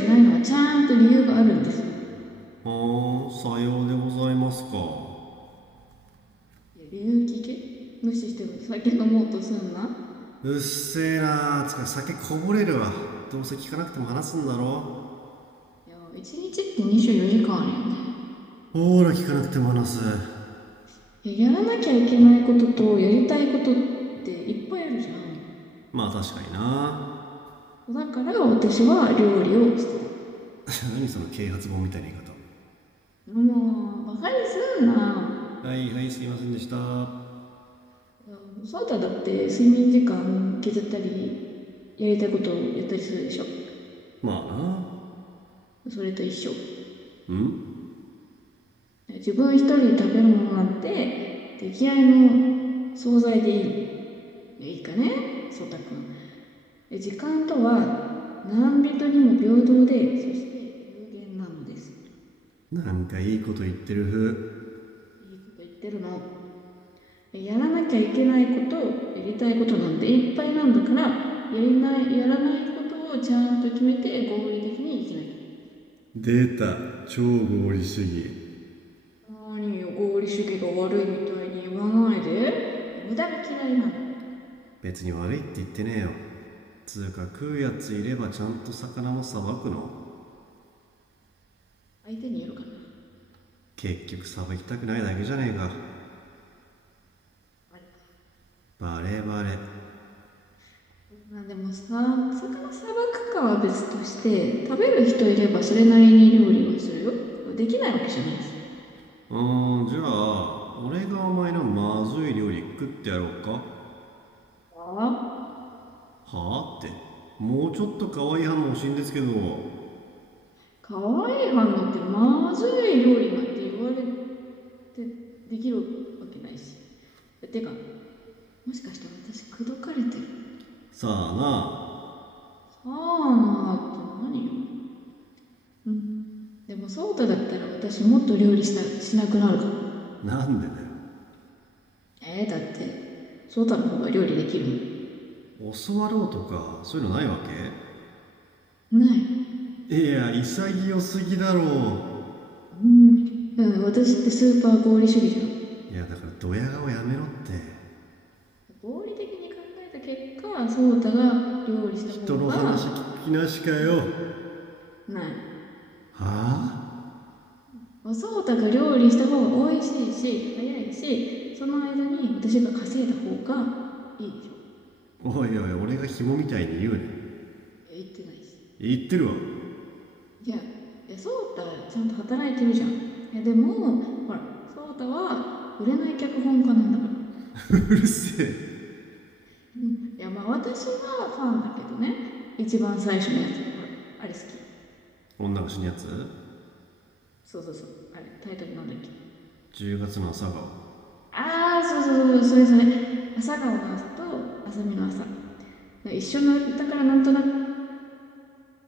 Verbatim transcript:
ないのはちゃんと理由があるんです。ああ、さようでございますか。理由聞け。無視して酒飲もうとすんな。うっせえな。つか酒こぼれるわ。どうせ聞かなくても話すんだろ。いや、一日ってにじゅうよじかんあるよね。ほら、聞かなくても話す。いや、やらなきゃいけないこととやりたいことっていっぱいあるじゃん。まあ確かにな。だから私は料理をしてた。何その啓発本みたいな言い方。もうバカにすんな。はいはい、すいませんでした。そうだ、だって睡眠時間削ったりやりたいことをやったりするでしょ。まあな。それと一緒。うん？自分一人で食べるものなんて出来合いの惣菜でいい。いいかね、そうたくん。時間とは何人にも平等で、そして有限なんです。なんかいいこと言ってる風。いいこと言ってるの。やらなきゃいけないこと、やりたいことなんていっぱいなんだから、やりない、やらないことをちゃんと決めて合理的に生きない。出た、超合理主義。何よ、合理主義が悪いみたいに言わないで。無駄が嫌いなの。別に悪いって言ってねえよ。つうか、食うやついればちゃんと魚もさばくの。相手によるかな。結局さばきたくないだけじゃねえか。バレバレ。まあでもさ、魚さばくかは別として、食べる人いればそれなりに料理をするよ。できないわけじゃないです。うーん、じゃあ俺がお前のまずい料理食ってやろうか。はあはあって、もうちょっと可愛い反応欲しいんですけど。可愛い反応ってまずい料理なんて言われてできるわけないし。てか、もしかして私口説かれてる？さあな。さあなって何よ。うん。でもそうだったら私もっと料理したしなくなるから。なんでだよ。えー、だってそうたの方が料理できるもん。教わろうとかそういうのないわけ？ない。いや、潔すぎだろう。うん、うん、私ってスーパー合理主義じゃん。いや、だからドヤ顔やめろって。合理的に考えた結果、そうたが料理した方が。人の話聞きなしかよ。ない。はぁ？そうたが料理した方が美味しいし早いし、その間に私が稼いだ方がいいでしょ。おいおい、俺が紐みたいに言うね。言ってないし。言ってるわ。いや、いや、そうたちゃんと働いてるじゃん。いや、でもほら、そうたは売れない脚本家なんだから。うるせえ。うん、いや、まあ私はファンだけどね。一番最初のやつ、あれ好き。女が死ぬやつ？そうそうそう、あれタイトルなんだっけ？じゅうがつの朝顔。ああ、そうそうそう、それそれ。朝顔の朝と朝見の朝。一緒の歌からなんとなく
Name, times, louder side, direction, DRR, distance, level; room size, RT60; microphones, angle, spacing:
voice 1, 0.0-2.0 6.8-7.6 8.0-9.9 15.9-18.1 21.2-23.8 24.2-25.4 27.9-29.8 33.3-35.4 38.3-41.3 42.0-43.5 45.8-46.5 49.1-51.1 51.6-52.4 53.0-53.8 54.6-55.2 55.5-56.1 56.9-57.9 58.4-61.8 65.2-66.2 67.3-75.3 79.3-82.6 82.9-84.0 92.1-92.6 101.3-102.3 102.5-107.1 107.4-108.4 114.7-115.1 120.9-124.1 125.0-125.1 125.5-125.8 126.3-126.6 127.5-127.7 128.7-130.2 132.8-134.6 135.9-136.0 136.7-139.8 142.2-143.0 143.5-144.8 148.9-149.3 152.7-153.2 153.6-155.5 158.8-160.2 160.4-161.4 161.7-162.8 165.1-165.4 168.0-171.2 171.6-173.7 174.2-174.3 177.9-178.4 180.4-180.6 181.1-182.9 183.3-184.0 184.3-184.4 184.8-185.4 185.8-187.0 189.7-189.9 190.2-192.2 192.6-193.5 193.7-193.9 194.2-194.4 197.5-197.8 198.1-199.0 201.3-203.0 203.4-205.3 206.0-207.5, equal, 20° left, 2 dB, 0.5 m, -22 dB
voice 2, 2.6-5.1 10.4-14.9 18.7-20.4 25.9-27.1 30.7-32.4 35.6-37.2 44.2-44.9 47.3-47.6 62.7-64.4 76.1-78.3 84.8-86.2 86.9-89.9 93.8-95.8 98.8-99.6 109.3-113.7 116.3-117.0 117.4-119.6 131.0-131.8 140.2-140.9 145.6-147.8 149.9-152.0 155.9-157.8 162.3-162.9 163.2-164.1 166.1-166.8 175.2-177.1 178.8-179.5 187.5-188.6 195.4-196.3 199.7-200.7, right 4 dB, 55° right, 7 dB, 0.3 m, -26 dB
8.6 x 5.7 x 5.5 m, 2.7 s
head